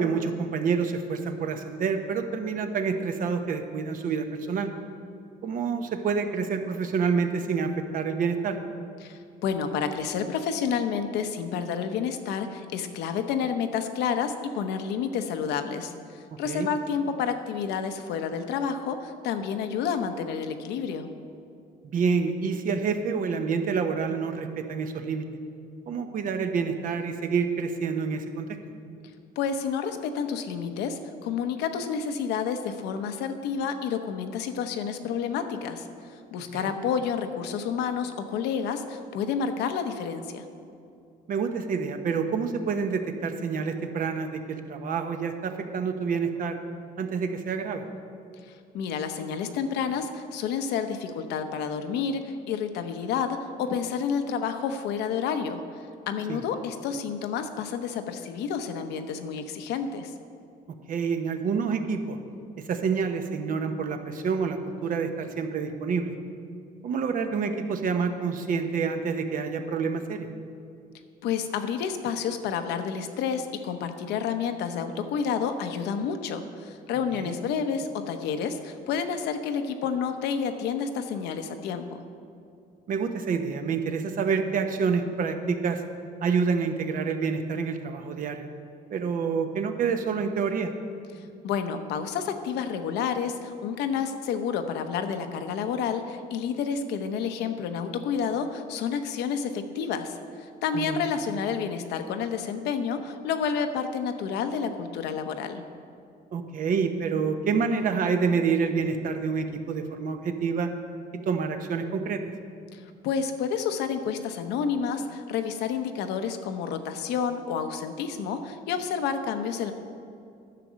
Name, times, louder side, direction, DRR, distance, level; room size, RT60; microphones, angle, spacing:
voice 1, 0.0-4.7 5.4-8.6 16.4-16.7 21.8-25.3 25.9-28.5 36.5-36.7 41.3-46.6 47.0-47.8 56.3-56.4 60.9-62.2 62.6-66.1 66.8-70.3 77.2-77.3 82.9-85.8 86.2-88.5 88.9-90.7 100.7-101.0 106.3-110.7 111.3-112.2, right 5 dB, 55° right, 6 dB, 1.0 m, -28 dB
voice 2, 9.0-21.1 29.4-40.5 48.7-60.1 71.2-82.0 91.1-105.6 112.7-119.7, left 6 dB, 85° left, 7 dB, 0.9 m, -30 dB
11.0 x 6.7 x 6.3 m, 2.5 s
cardioid pair, 110°, 17 cm